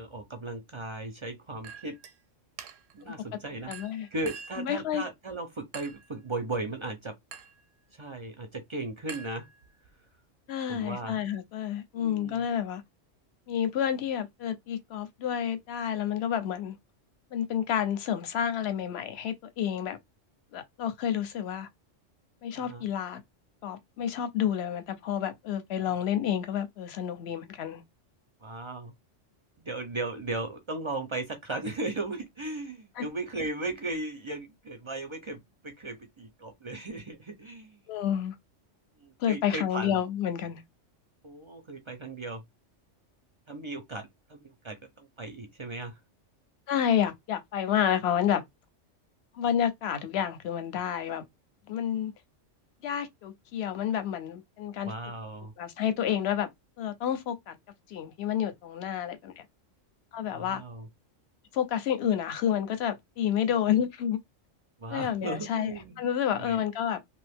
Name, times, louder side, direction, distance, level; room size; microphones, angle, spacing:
voice 1, 0.0-2.0 2.9-7.1 7.9-9.5 10.7-11.2 11.9-12.4 22.5-22.9 28.4-28.9 29.6-37.9 39.0-40.0 41.2-42.4 43.5-46.0 54.8-55.5 60.3-60.9 64.8-66.0 66.3-66.6, right 2 dB, 50° right, 0.3 m, -37 dB
Chink clink, 1.6-2.2 2.6-3.0 3.7-4.7 5.7-6.1 7.3-7.6 9.1-9.9, right 6 dB, 85° right, 1.0 m, -45 dB
voice 2, 3.7-4.1 4.6-5.0 10.5-12.8 13.5-16.8 17.3-20.0 20.5-21.7 22.4-23.2 23.6-27.8 33.0-33.1 37.9-38.4 39.2-40.6 46.7-48.4 49.3-51.2 51.7-52.1 52.8-54.9 55.6-56.5 56.8-57.5 57.9-59.4 60.1-60.6 61.5-64.2 64.9-65.7 66.0-67.0, left 9 dB, 65° left, 0.8 m, -29 dB
2.7 x 2.3 x 3.4 m
omnidirectional pair, 1.3 m